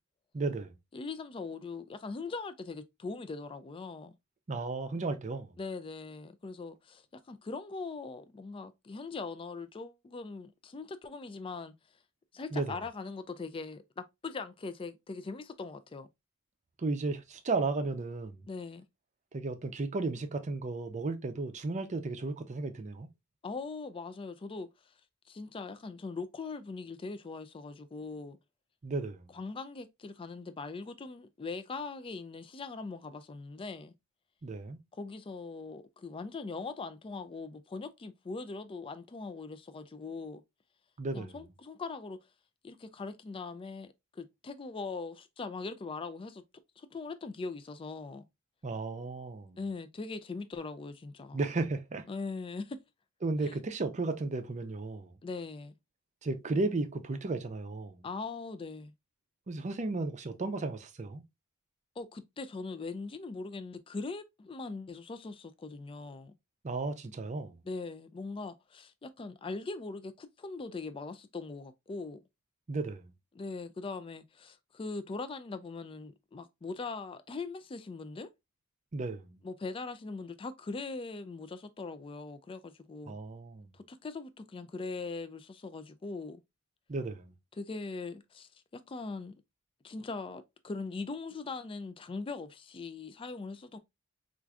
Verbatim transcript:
네네. 일 이 삼 사 오 육 약간 흥정할 때 되게 도움이 되더라고요. 아 흥정할 때요? 네네. 그래서 약간 그런 거 뭔가 현지 언어를 쪼금 진짜 쪼금이지만 살짝 네네. 알아가는 것도 되게 나쁘지 않게 제 되게 재밌었던 것 같아요. 또 이제 숫자 알아가면은 네. 되게 어떤 길거리 음식 같은 거 먹을 때도 주문할 때도 되게 좋을 것 같다는 생각이 드네요. 어 맞아요. 저도 진짜 약간 저는 로컬 분위기를 되게 좋아했어 가지고 네네. 관광객들 가는 데 말고 좀 외곽에 있는 시장을 한번 가 봤었는데 네. 거기서 그 완전 영어도 안 통하고 뭐 번역기 보여 드려도 안 통하고 이랬어 가지고 그냥 손 네네. 손가락으로 이렇게 가리킨 다음에 그 태국어 숫자 막 이렇게 말하고 해서 토 소통을 했던 기억이 있어서 아. 예 되게 재밌더라고요 진짜. 네. 예. 또 근데 그 택시 어플 같은 데 보면요. 네. 이제 그랩이 있고 볼트가 있잖아요. 아우 네. 혹시 선생님은 혹시 어떤 거 사용하셨어요? 어 그때 저는 왠지는 모르겠는데 그랩만 계속 썼었었거든요. 아 진짜요? 네. 뭔가 약간 알게 모르게 쿠폰도 되게 많았었던 것 같고 네네. 네 그다음에 그 돌아다니다 보면은 막 모자 헬멧 쓰신 분들 네. 뭐 배달하시는 분들 다 그랩 모자 썼더라고요. 그래 가지고 아. 도착해서부터 그냥 그랩을 썼어 가지고 네네. 되게 약간 진짜 그런 이동 수단은 장벽 없이 사용을 했었던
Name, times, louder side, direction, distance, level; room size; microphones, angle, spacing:
voice 1, 0.3-0.8 4.5-5.6 12.5-12.8 16.8-18.4 19.3-23.1 28.8-29.3 34.4-34.8 41.0-41.4 48.6-49.6 51.3-52.1 53.2-55.2 56.2-58.0 59.5-61.2 66.6-67.6 72.7-73.1 78.9-79.4 83.1-83.7 86.9-87.3, right 3 dB, 35° right, 0.5 m, -34 dB
voice 2, 0.9-4.2 5.6-11.7 12.3-16.1 18.5-18.8 23.4-24.7 25.3-28.4 29.3-33.9 34.9-40.4 41.1-42.2 42.6-46.4 46.8-48.2 49.6-51.4 52.1-52.8 53.4-53.6 55.2-55.7 58.0-58.9 62.0-66.3 67.7-72.2 73.3-78.3 79.4-83.2 83.7-86.4 87.6-89.3 89.8-93.8, left 3 dB, 25° left, 0.3 m, -41 dB
4.4 x 2.5 x 2.3 m
head